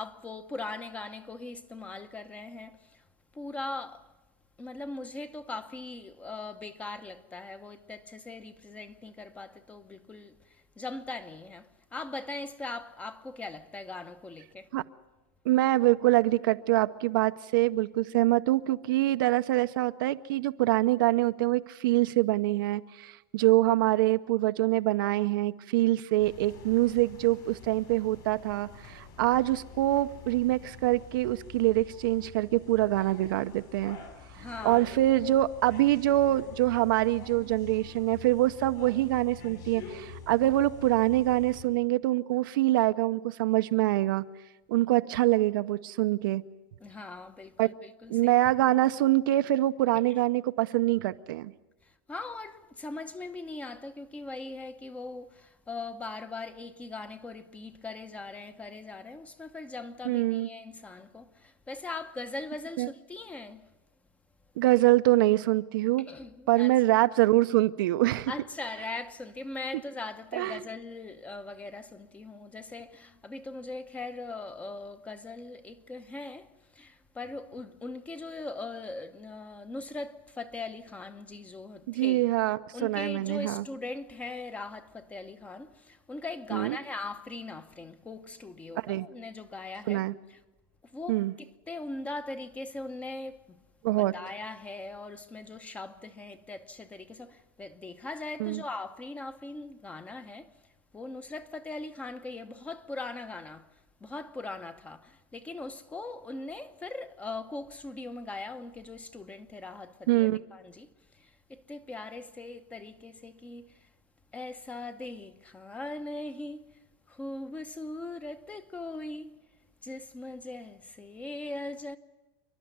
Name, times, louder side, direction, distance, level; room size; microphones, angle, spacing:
voice 1, 0.0-3.0 3.3-4.1 4.6-14.7 34.4-35.0 46.8-48.3 51.8-63.7 66.1-66.8 68.3-82.3 82.7-90.0 90.3-90.4 90.8-93.6 94.0-100.5 100.9-113.9 114.3-116.8 117.1-119.3 119.8-122.0, left 2 dB, 10° left, 0.9 m, -40 dB
voice 2, 15.4-34.0 34.4-44.2 44.7-46.4 47.6-47.7 48.1-51.5 60.0-60.5 62.8-62.9 64.6-66.1 66.5-68.3 70.3-70.6 81.9-83.6 86.5-86.8 88.9-89.1 89.9-90.1 91.1-91.3 93.8-94.1 98.4-98.6 110.1-110.4, right 16 dB, 75° right, 0.7 m, -25 dB
sound 1, 26.2-41.6, left 5 dB, 65° left, 6.7 m, -47 dB
28.0 x 11.5 x 9.4 m
supercardioid pair, 145°, 11 cm